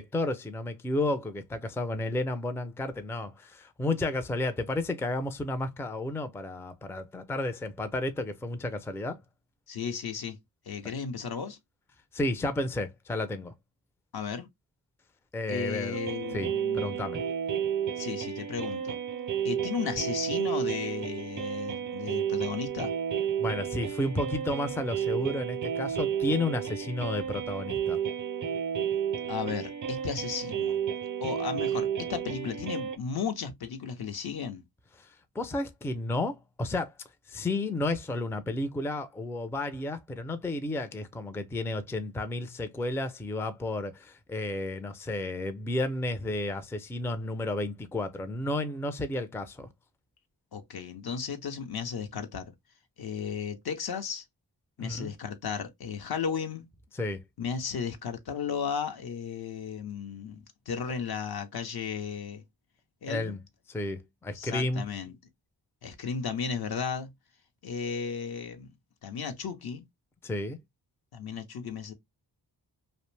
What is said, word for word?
director, si no me equivoco, que está casado con Helena Bonham Carter. No, mucha casualidad. ¿Te parece que hagamos una más cada uno para, para tratar de desempatar esto que fue mucha casualidad? Sí, sí, sí. Eh, ¿querés empezar vos? Sí, ya pensé, ya la tengo. A ver. Eh, sí, pregúntame. Sí, sí, te pregunto. Eh, ¿Tiene un asesino de, de protagonista? Bueno, sí, fui un poquito más a lo seguro en este caso. Tiene un asesino de protagonista. A ver, este asesino, o a mejor, esta película, ¿tiene muchas películas que le siguen? Vos sabés que no, o sea, sí, no es solo una película, hubo varias, pero no te diría que es como que tiene ochenta mil secuelas y va por, eh, no sé, Viernes de Asesinos número veinticuatro. No, no sería el caso. Ok, entonces esto me hace descartar eh, Texas, me hace Ujú. descartar eh, Halloween, Sí, me hace descartarlo a eh, mm, Terror en la calle él, Elm. sí, Scream, Exactamente. Scream también es verdad. Eh, también a Chucky. sí. También a Chucky me hace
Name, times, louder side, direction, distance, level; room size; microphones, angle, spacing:
voice 1, 0.0-9.2 12.1-13.5 15.3-16.0 16.3-17.2 23.4-28.0 35.0-35.1 35.3-36.9 37.3-49.7 54.8-55.1 56.9-57.2 63.1-63.4 63.7-64.8 70.2-70.6, left 2 dB, 5° left, 0.4 m, -32 dB
voice 2, 9.7-10.4 10.7-11.6 14.1-14.5 15.5-17.1 18.0-19.0 19.4-22.9 29.3-30.8 31.2-34.6 50.5-52.5 53.0-54.2 54.8-56.7 57.4-62.4 63.0-63.3 64.3-65.1 65.8-67.1 67.6-68.8 69.0-69.8 71.1-71.9, left 6 dB, 60° left, 0.6 m, -35 dB
sound 1, 15.9-33.0, right 8 dB, 45° right, 0.5 m, -32 dB
2.5 x 2.1 x 3.1 m
cardioid pair, 50°, 43 cm